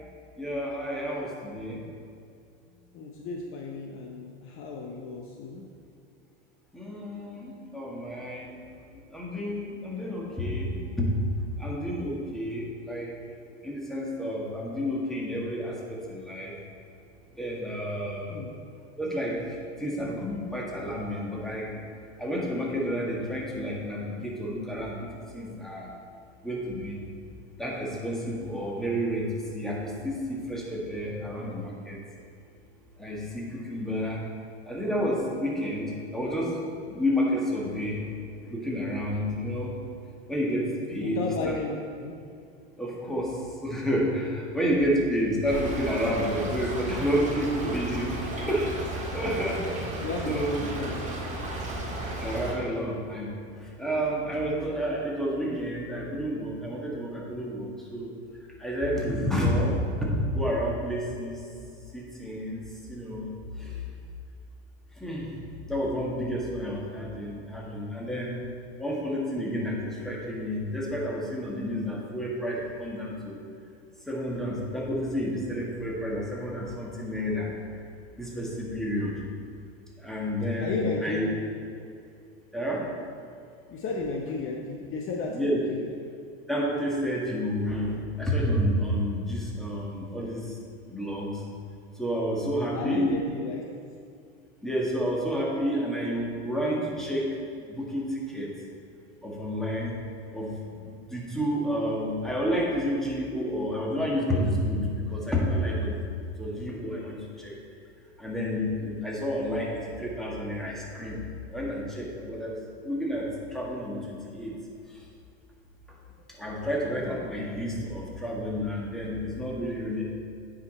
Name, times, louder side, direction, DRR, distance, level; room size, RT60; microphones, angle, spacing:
voice 1, 0.4-1.8 6.7-8.6 9.1-11.1 11.6-13.1 13.6-16.5 17.4-18.4 19.0-19.4 19.8-21.7 22.2-25.9 26.4-27.0 27.6-29.3 29.5-32.0 33.0-34.2 34.7-36.5 36.8-38.0 38.5-39.7 40.3-41.6 42.8-48.1 48.5-49.8 50.2-50.7 52.2-53.3 53.8-58.1 58.6-59.8 60.1-61.4 61.9-62.6 62.9-63.3 63.6-63.8 65.0-65.3 65.7-68.4 68.8-73.4 74.1-77.5 78.2-79.1 80.0-81.3 82.5-82.9 85.3-85.6 86.5-90.5 90.9-91.4 92.0-93.1 94.6-97.4 97.7-98.5 99.2-99.9 100.3-106.0 106.4-107.6 108.2-111.2 111.5-112.6 112.8-114.5 116.4-120.0, equal, ahead, -4 dB, 1.6 m, -30 dB
voice 2, 2.9-5.7 18.3-18.5 41.0-41.7 42.0-42.2 49.7-51.0 80.6-81.2 83.7-86.0 92.7-93.6, left 3 dB, 40° left, 1 dB, 0.8 m, -34 dB
Stream / Trickle dribble, 45.5-52.5, right 1 dB, 20° right, 1.7 m, -34 dB
9.3 x 5.1 x 4.3 m, 2.5 s
hypercardioid pair, 105°, 34 cm